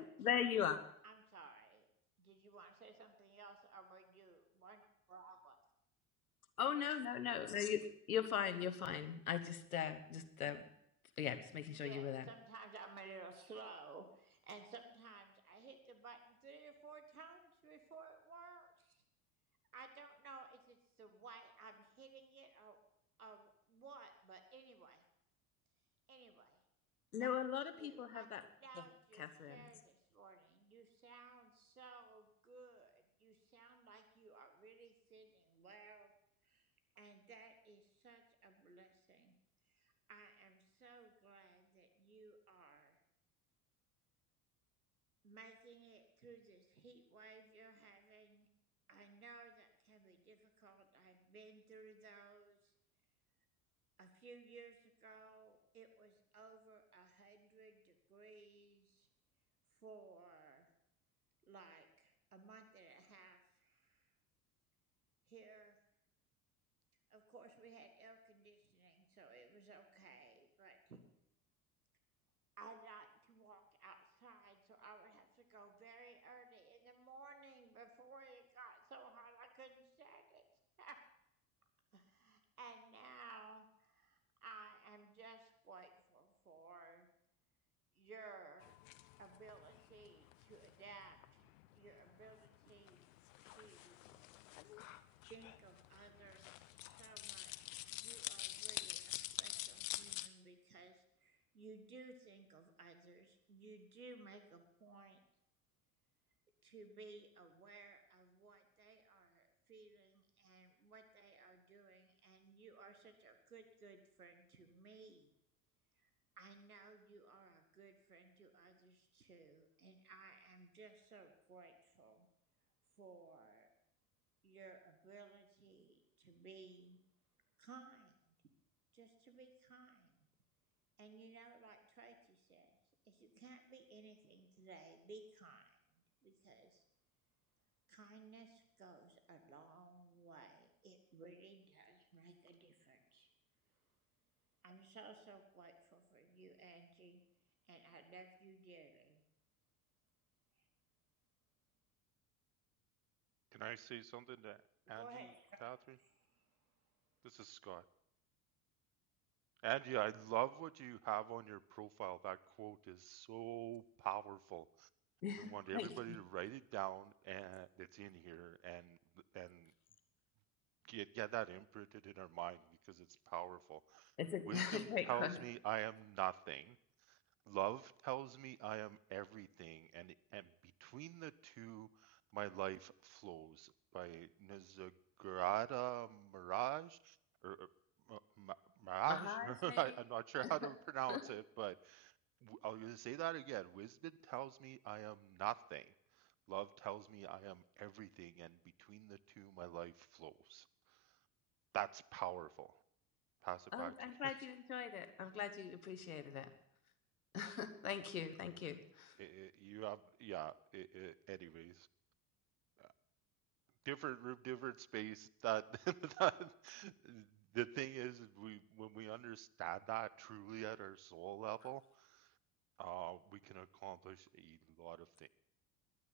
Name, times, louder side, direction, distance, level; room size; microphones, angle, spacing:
voice 1, 0.0-0.9 6.6-10.6 11.2-12.3 27.1-28.4 28.7-28.8 29.2-29.7 165.2-166.2 174.2-175.4 189.1-189.8 190.4-190.7 191.1-191.2 203.7-206.5 207.3-209.2, left 9 dB, 80° left, 1.2 m, -40 dB
voice 2, 1.0-1.8 2.2-5.6 11.8-19.0 19.7-22.8 23.2-25.0 26.1-26.6 27.2-28.3 28.6-36.1 36.4-36.7 36.9-39.3 39.7-43.0 45.2-48.5 48.9-52.7 54.0-59.1 59.7-60.7 61.5-64.1 65.3-65.8 67.1-71.0 72.6-80.4 80.8-81.0 81.9-87.1 87.9-88.7 89.2-91.5 91.7-93.1 93.4-94.2 95.3-105.2 106.6-115.3 116.0-116.1 116.4-122.3 123.0-123.7 124.4-127.0 127.6-128.3 128.9-130.3 131.0-132.8 133.0-136.8 137.9-143.3 144.6-147.2 147.6-149.2 154.9-155.6 156.0-156.5, right 4 dB, 85° right, 1.4 m, -59 dB
sound 1, 88.6-100.3, left 16 dB, 65° left, 0.8 m, -49 dB
voice 3, 153.5-154.6 154.9-155.0 155.6-155.8 157.2-157.8 159.6-164.9 165.5-169.0 169.3-169.7 170.9-172.6 172.9-174.1 174.5-176.8 177.5-180.5 180.8-184.9 185.2-187.2 187.4-187.7 188.1-192.1 192.4-195.9 196.5-200.6 201.7-202.7 203.4-203.9 209.2-211.9 212.8-212.9 213.9-217.3 217.5-222.3 222.8-225.3, right 18 dB, 40° right, 0.5 m, -44 dB
21.5 x 9.5 x 4.0 m
figure-of-eight pair, 65°, 43 cm